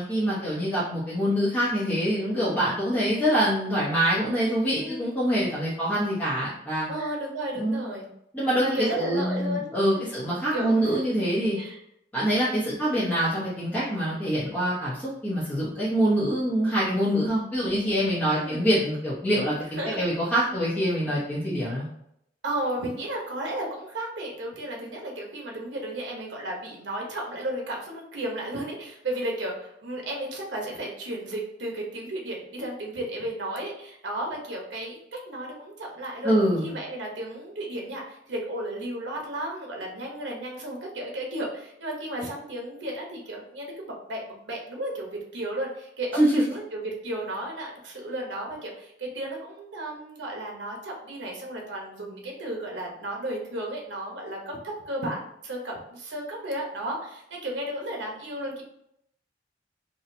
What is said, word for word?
Khi mà, kiểu như, gặp một cái ngôn ngữ khác như thế thì đúng, kiểu, bạn cũng thấy rất là thoải mái, cũng thấy thú vị chứ cũng không hề cảm thấy khó khăn gì cả. Và Ờ, đúng rồi, đúng ừm, rồi. nhưng mà đôi Và khi cái nó sự tiện lợi hơn. ừ, cái sự mà khác Kiểu ngôn ngữ như thế thì bạn thấy là cái sự khác biệt nào trong cái tính cách mà nó thể hiện qua cảm xúc khi mà sử dụng cái ngôn ngữ hai cái ngôn ngữ không? Ví dụ như khi em mình nói tiếng Việt, kiểu, liệu là cái tính cách em ấy có khác so với khi em mình nói tiếng Thụy Điển không? Ờ, mình nghĩ là có lẽ là cũng khác đi. Đầu tiên là thứ nhất là, kiểu, khi mà tiếng Việt đầu tiên em ấy, gọi là, bị nói chậm lại luôn, cái cảm xúc nó kiềm lại luôn ấy. Bởi vì là, kiểu, ừm, em ấy chắc là sẽ phải chuyển dịch từ cái tiếng Thụy Điển đi sang tiếng Việt để em ấy nói ấy. Đó, và, kiểu, cái cách nói nó cũng chậm lại luôn. Khi Ừ. mà em ấy nói tiếng Thụy Điển nha, thì là, ôi, là lưu loát lắm, gọi là, nhanh ơi là nhanh, xong các kiểu, các kiểu. Nhưng mà khi mà sang tiếng Việt á thì, kiểu, nghe nó cứ bập bẹ, bập bẹ, đúng là kiểu Việt kiều luôn. Cái âm điệu đúng là kiểu Việt kiều nói đó, thực sự luôn. Đó, và, kiểu, cái tiếng nó cũng, ờm, gọi là, nó chậm đi này, xong rồi toàn dùng những cái từ, gọi là, nó đời thường ấy, nó, gọi là, cấp thấp, cơ bản, sơ cập sơ cấp thôi á. Đó, nên, kiểu, nghe nó cũng rất là đáng yêu luôn. Ki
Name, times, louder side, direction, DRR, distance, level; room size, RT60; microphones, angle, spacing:
voice 1, 0.0-6.9 7.6-7.8 8.3-11.6 12.1-21.9 36.2-36.7 46.1-46.4, equal, 10° left, -11 dB, 1.0 m, -25 dB
voice 2, 4.8-5.1 6.9-8.1 8.6-10.2 10.5-11.1 11.6-11.8 18.3-18.7 19.8-20.0 22.4-58.6, right 1 dB, 85° right, 0 dB, 1.0 m, -34 dB
4.1 x 2.4 x 2.7 m, 0.74 s
head